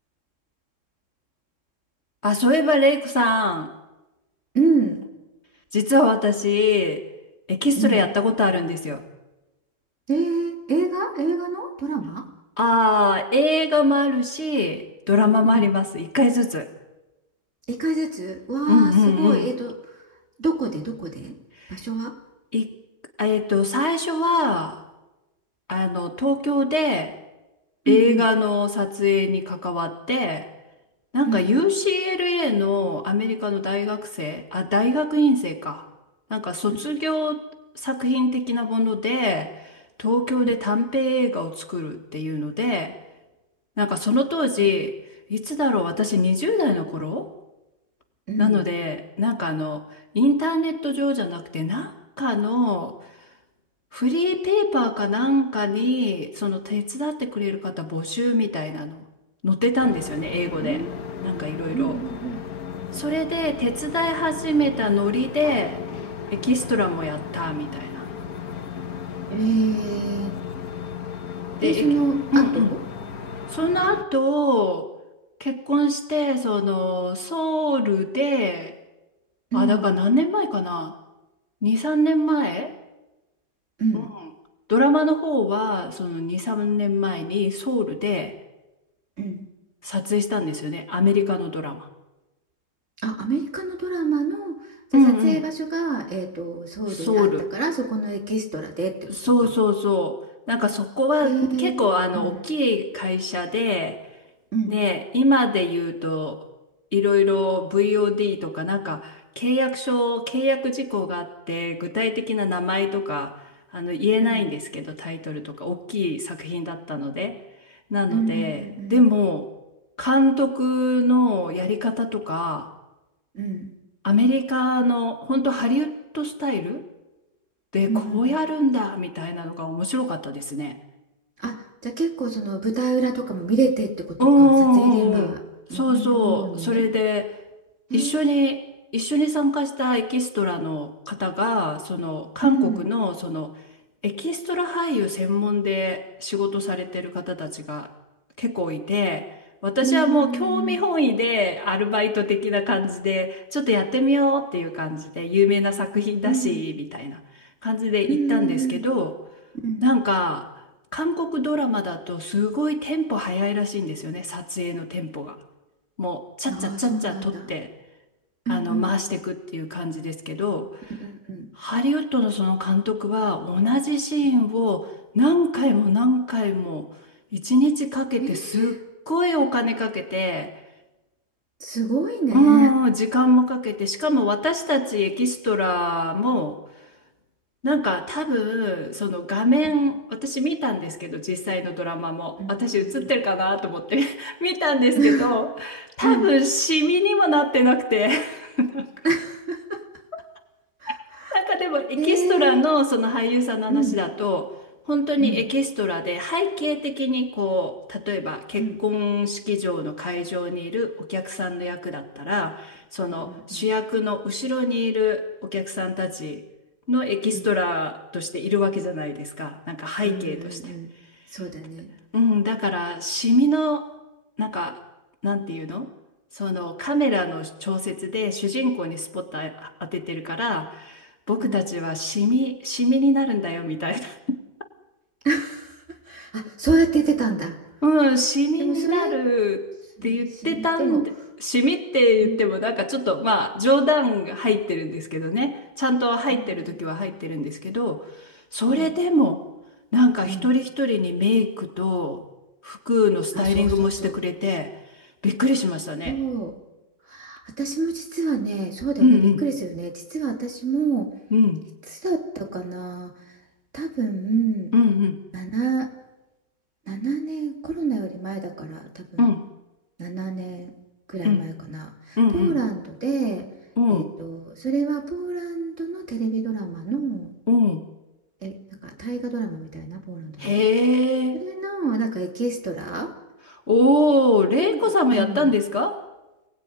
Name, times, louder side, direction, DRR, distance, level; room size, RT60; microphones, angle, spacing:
voice 1, 2.2-3.7 5.7-7.0 7.5-9.0 12.6-16.7 18.7-19.5 21.6-21.7 22.5-22.8 23.2-24.8 25.7-27.1 27.9-30.5 31.1-35.8 36.3-37.4 37.8-42.9 43.8-44.9 45.3-47.3 48.4-49.8 50.1-52.9 53.9-59.0 59.4-60.8 61.2-61.9 62.9-65.8 66.3-68.1 71.6-71.9 72.3-72.7 73.5-74.9 75.4-78.7 79.5-80.9 81.6-82.7 84.7-88.3 89.8-91.9 94.9-95.4 96.9-97.5 99.2-100.2 100.5-104.0 104.7-106.4 106.9-113.3 113.7-117.4 117.9-118.6 118.9-119.5 120.0-122.7 124.0-126.8 127.7-130.8 134.2-135.3 135.7-137.3 137.9-138.6 138.9-143.5 144.0-147.9 148.4-149.3 149.6-157.2 157.6-159.1 159.8-160.5 160.9-165.4 166.0-167.7 168.5-170.8 171.6-174.9 175.1-176.9 177.3-178.8 179.1-180.5 182.3-186.6 187.6-198.9 200.1-200.2 200.9-201.0 201.3-204.5 204.9-216.4 216.9-220.4 222.1-223.9 224.4-224.8 225.2-225.9 226.3-234.4 237.8-239.6 240.0-241.1 241.4-249.4 249.9-252.2 252.6-254.7 255.2-256.1 259.0-259.4 261.3-261.6 264.7-265.2 269.2-269.5 271.2-271.5 272.2-272.6 273.8-274.1 277.5-277.8 280.4-281.4 283.7-286.0, left 2 dB, 35° left, 5 dB, 2.1 m, -22 dB
voice 2, 4.5-5.0 7.7-8.0 10.1-12.3 15.4-15.7 17.7-20.0 20.4-21.4 21.7-22.2 27.9-28.3 31.3-31.7 44.6-44.7 48.3-48.7 60.6-60.9 61.2-61.5 61.7-62.4 69.3-70.3 71.6-72.8 79.5-79.9 83.8-84.1 89.2-89.4 93.0-99.1 99.4-99.5 101.2-101.8 102.1-102.4 104.5-104.8 114.2-114.4 118.1-119.0 123.3-123.7 127.9-128.4 131.4-134.5 134.7-135.4 135.7-136.9 137.9-138.6 142.4-142.8 149.8-150.9 156.2-156.6 158.0-158.9 159.6-159.9 166.5-167.5 168.5-169.0 171.0-171.5 174.3-174.5 178.2-178.7 181.6-182.7 192.4-193.1 195.0-195.3 196.0-196.3 199.0-199.8 200.8-201.4 202.0-202.6 203.7-204.0 205.2-205.5 208.6-208.8 213.1-213.7 217.3-217.5 220.0-220.9 221.3-221.9 231.4-231.6 235.2-237.6 238.6-239.2 240.0-241.0 242.2-242.5 246.3-246.8 248.7-248.9 250.2-250.5 253.3-254.2 256.0-256.5 257.1-261.1 262.0-263.1 263.7-264.7 265.3-265.9 266.9-269.3 270.0-270.7 271.1-273.5 273.9-277.3 278.4-280.6 281.3-283.1 284.6-285.6, right 4 dB, 40° right, 3 dB, 3.8 m, -26 dB
sound 1, 59.8-74.0, left 7 dB, 55° left, 1.7 m, -34 dB
29.0 x 21.0 x 9.7 m, 1.0 s
omnidirectional pair, 2.0 m